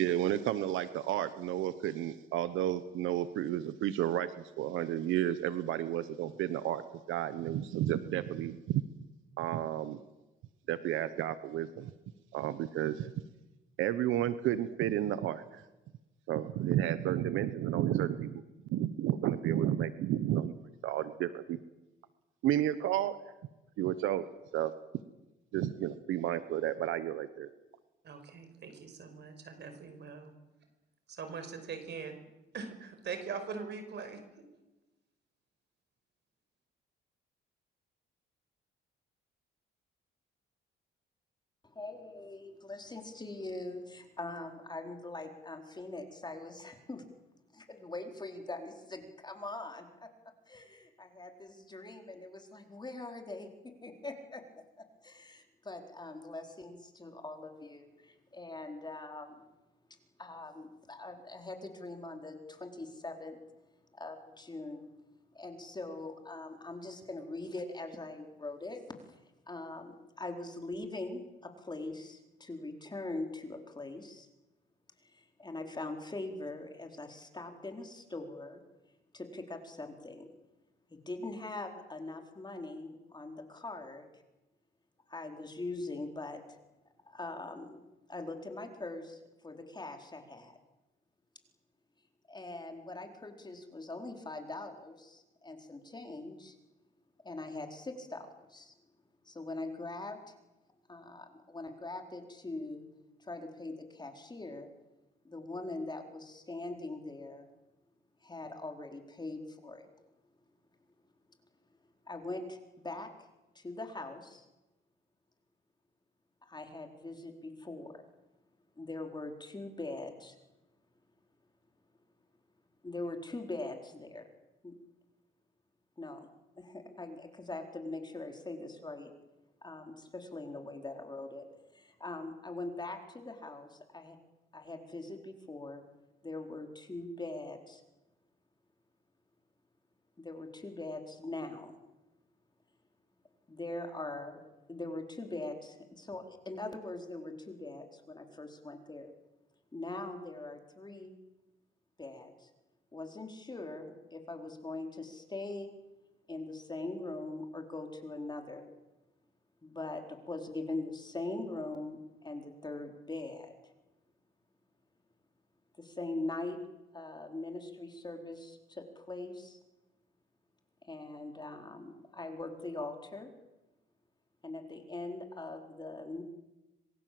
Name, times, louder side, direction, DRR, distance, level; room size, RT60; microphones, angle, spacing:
voice 1, 0.0-4.3 4.6-6.8 7.1-8.8 9.4-10.0 10.7-11.9 12.3-13.1 13.8-15.6 16.3-18.4 18.7-20.5 20.8-21.6 22.4-23.3 23.8-24.2 24.5-24.7 25.5-27.5, right 12 dB, 90° right, 14 dB, 1.0 m, -31 dB
voice 2, 28.0-30.3 31.1-32.1 32.5-34.2, right 5 dB, 60° right, 8 dB, 5.7 m, -42 dB
voice 3, 41.6-47.0 47.5-50.1 50.5-54.4 54.8-59.4 60.2-63.4 63.9-64.9 65.3-68.8 69.5-74.3 75.0-78.6 79.1-80.3 80.9-84.1 85.1-86.6 87.1-87.8 88.1-90.6 92.3-96.5 97.2-98.7 99.3-100.3 100.9-102.9 103.2-104.7 105.2-107.5 108.2-109.9 112.1-113.3 113.5-114.5 116.4-118.0 118.8-120.4 122.8-124.2 124.6-124.7 126.0-126.3 126.5-129.1 129.6-131.5 131.7-134.2 134.5-135.8 136.2-137.8 140.2-141.8 143.5-144.4 144.7-149.1 149.7-151.1 152.0-152.5 152.9-155.7 156.3-158.7 159.6-163.5 165.8-166.6 166.9-169.6 170.8-173.3 174.4-176.2, left 2 dB, 20° left, 4 dB, 4.4 m, -42 dB
26.0 x 24.0 x 7.8 m, 1.0 s
cardioid pair, 90°, 20 cm